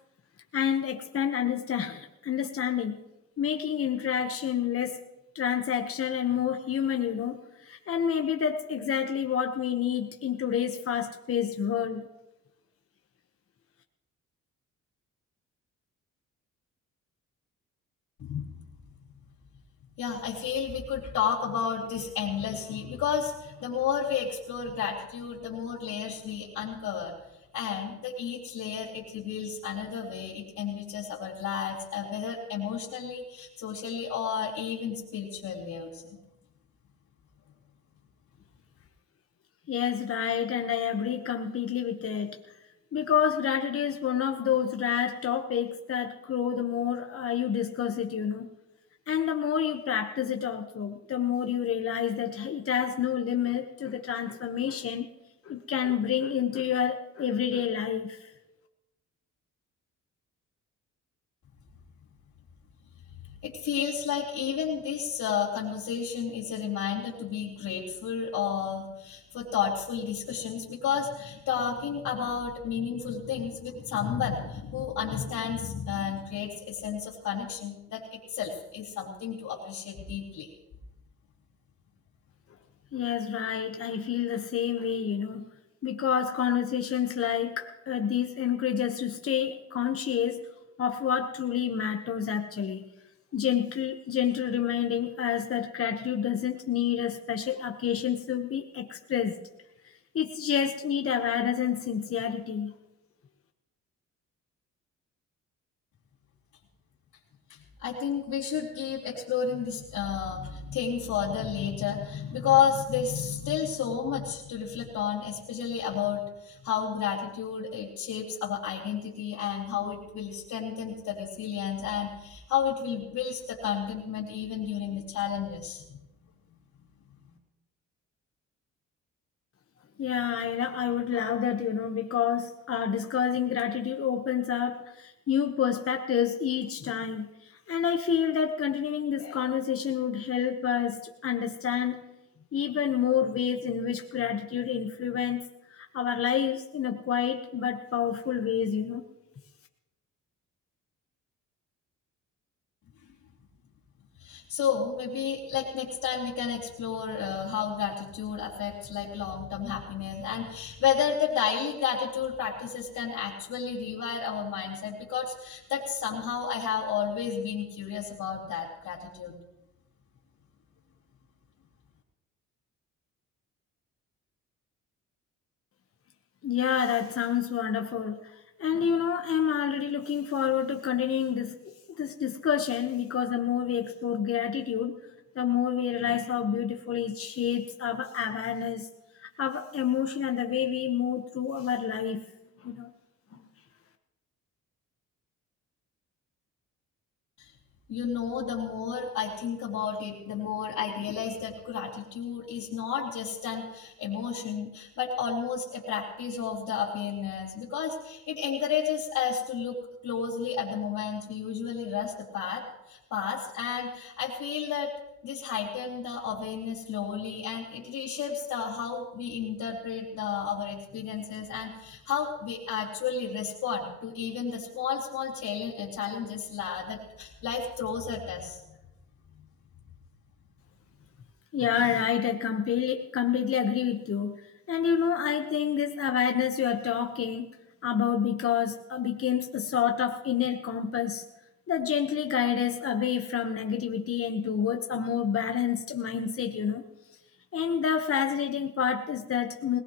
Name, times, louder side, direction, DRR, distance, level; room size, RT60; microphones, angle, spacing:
voice 1, 0.5-3.0 3.4-5.0 5.3-12.1 39.7-42.4 42.9-48.5 49.1-55.1 55.4-58.3 82.9-85.5 85.8-90.4 90.8-92.9 93.3-99.3 100.1-102.7 130.0-142.0 142.5-145.4 145.7-149.0 176.4-178.2 178.6-185.0 185.3-188.9 189.2-192.2 192.6-192.9 231.5-234.4 234.7-237.5 237.8-241.2 241.7-246.8 247.5-249.8, left 8 dB, 50° left, 4 dB, 1.3 m, -28 dB
voice 2, 18.2-18.5 20.0-27.1 27.5-36.2 63.4-80.5 107.5-125.8 154.2-169.4 197.4-197.5 197.9-209.8 210.0-214.9 215.2-228.6, left 8 dB, 75° left, -7 dB, 3.0 m, -31 dB
21.0 x 19.0 x 3.1 m, 0.96 s
cardioid pair, 90°, 30 cm